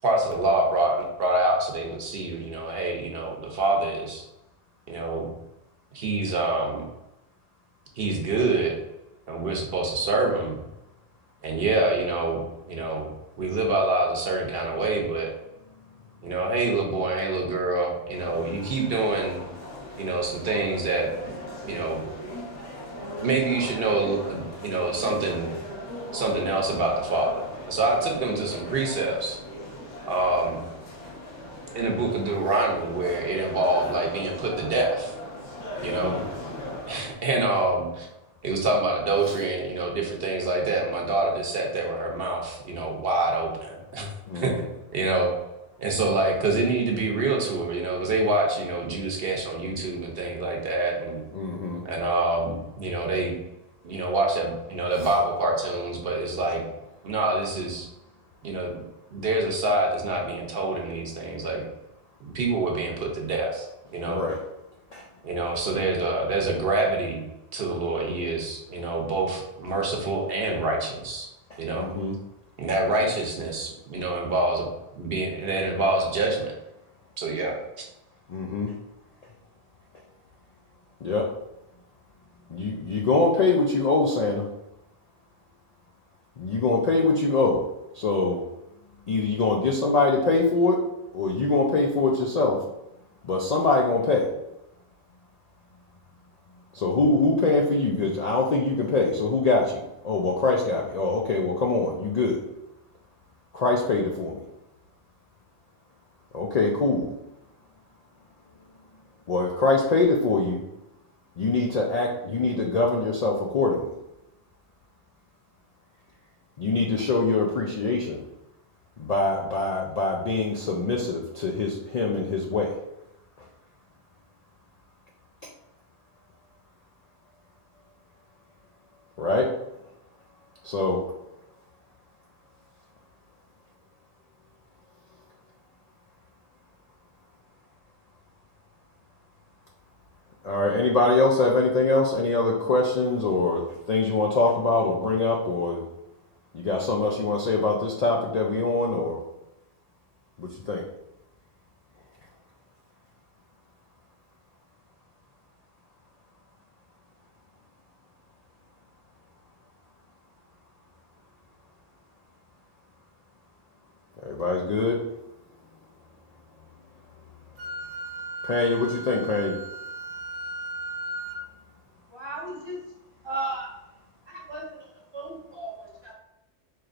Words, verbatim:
parts of the law brought brought out so they would see, you know, hey, you know, the Father is, you know, he's um he's good and we're supposed to serve him. And yeah, you know, you know, we live our lives a certain kind of way, but you know, hey little boy, hey little girl, you know, you keep doing, you know, some things that, you know, maybe you should know, you know, something something else about the Father. So I took them to some precepts um, in the book of Deuteronomy where it involved like being put to death, you know, and um, it was talking about adultery and, you know, different things like that. And my daughter just sat there with her mouth, you know, wide open, you know. And so like, cause it needed to be real to her, you know, cause they watch, you know, Judas Sketch on YouTube and things like that. And, mm-hmm. and um, you know, they, you know, watch that, you know, that Bible cartoons, but it's like, no, nah, this is, you know, there's a side that's not being told in these things. Like people were being put to death, you know, right. you know, so there's a, there's a gravity to the Lord. He is, you know, both merciful and righteous, you know, mm-hmm. and that righteousness, you know, involves being, that involves judgment. So yeah. Mm-hmm. Yeah. You, you gonna pay what you owe, Santa. You gonna pay what you owe. So either you gonna get somebody to pay for it or you gonna pay for it yourself, but somebody gonna pay. So who who paying for you? Because I don't think you can pay. So who got you? Oh, well, Christ got me. Oh, okay, well, come on, you good. Christ paid it for me. Okay, cool. Well, if Christ paid it for you, you need to act, you need to govern yourself accordingly. You need to show your appreciation by by by being submissive to his him and his way. Right? So all right, anybody else have anything else? Any other questions or things you want to talk about or bring up, or you got something else you want to say about this topic that we on, or what you think? Everybody's good? Panya, what you think, Panya?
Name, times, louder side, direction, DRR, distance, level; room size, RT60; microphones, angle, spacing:
voice 1, 0.0-4.2 4.9-5.3 5.9-6.9 8.0-8.7 9.3-10.6 11.4-13.1 13.4-15.3 16.2-19.4 20.0-21.3 21.6-22.0 23.2-25.5 26.1-29.4 30.1-30.6 31.7-35.1 35.8-36.2 36.9-38.1 38.4-44.1 44.3-44.5 44.9-45.3 45.8-51.2 51.8-53.4 53.8-56.6 57.0-57.9 58.4-58.8 59.1-61.6 62.2-63.7 63.9-64.2 65.2-67.2 67.5-71.3 71.6-71.9 72.6-74.7 75.0-76.5 77.2-77.8, right 2 dB, 60° right, 0 dB, 0.9 m, -26 dB
sound 1, 18.1-37.1, equal, 85° left, 1.2 m, -38 dB
voice 2, 35.8-36.2 44.3-44.7 51.3-51.8 64.1-64.4 64.9-65.0 71.7-72.1 78.3-78.7 81.0-81.3 82.5-84.5 86.4-87.6 87.9-88.4 89.1-90.8 91.1-92.6 93.2-94.3 96.7-102.4 103.5-104.4 106.3-107.1 109.3-110.6 111.4-113.9 116.6-118.2 119.0-122.8 129.2-129.5 130.6-131.0 140.4-145.8 146.5-149.2 150.4-150.8 164.2-165.0 168.4-169.6, left 3 dB, 60° left, 0 dB, 0.4 m, -24 dB
Wind instrument woodwind instrument, 167.6-171.4, right 2 dB, 90° right, 1.1 m, -36 dB
voice 3, 172.1-172.8 173.2-173.7 174.3-176.1, right 2 dB, 25° right, -3 dB, 0.9 m, -35 dB
4.7 x 2.9 x 2.5 m, 0.90 s
omnidirectional pair, 1.2 m